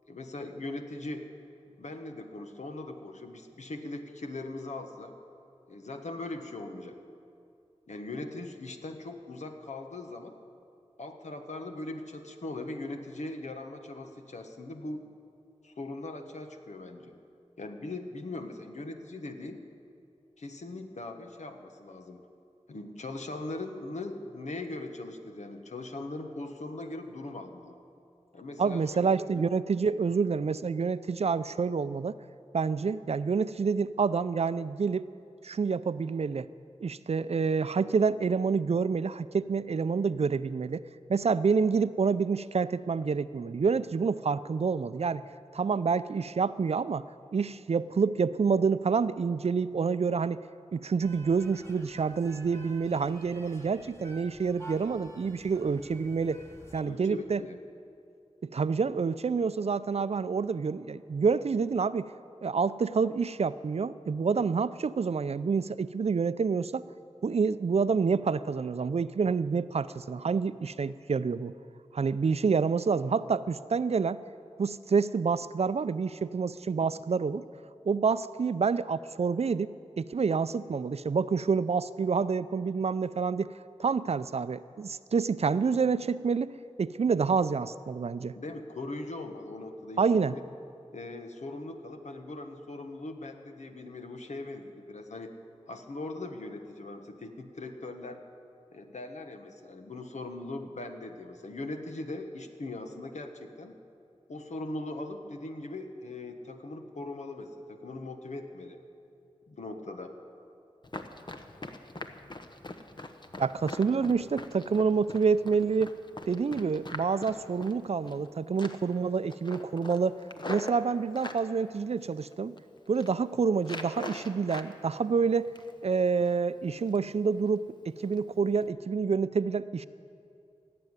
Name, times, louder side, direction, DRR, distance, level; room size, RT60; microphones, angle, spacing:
voice 1, 0.1-1.3 1.8-5.1 5.7-7.0 7.9-10.4 11.0-15.1 15.6-17.2 17.6-19.6 20.4-22.2 22.7-27.8 28.3-29.4 30.1-30.2 56.8-57.6 88.3-90.4 90.9-95.3 95.7-98.2 98.7-103.7 104.3-108.8 109.5-110.1, left 2 dB, 80° left, 5 dB, 1.2 m, -40 dB
voice 2, 28.6-32.2 32.5-35.1 35.4-36.5 36.8-40.8 41.1-45.2 45.5-47.0 47.3-50.4 50.7-56.4 56.7-57.4 58.4-62.1 62.4-66.8 67.2-71.5 71.9-74.2 74.6-77.4 77.9-83.5 83.8-86.5 86.8-88.3 90.0-90.4 113.4-115.9 116.3-120.1 120.5-122.5 122.9-125.5 125.8-129.8, right 5 dB, 60° right, 15 dB, 0.4 m, -28 dB
sound 1, 51.0-56.8, right 1 dB, 20° left, 1.9 m, -50 dB
Run, 110.8-118.3 118.6-119.0 119.3-121.4 122.0-122.6 122.9-123.1 123.6-124.7 125.1-125.9 126.2-126.4 126.8-127.1 127.4-127.6 128.0-128.2 128.6-128.7, left 2 dB, 40° left, 1.0 m, -42 dB
17.0 x 7.8 x 9.6 m, 2.5 s
cardioid pair, 45°, 12 cm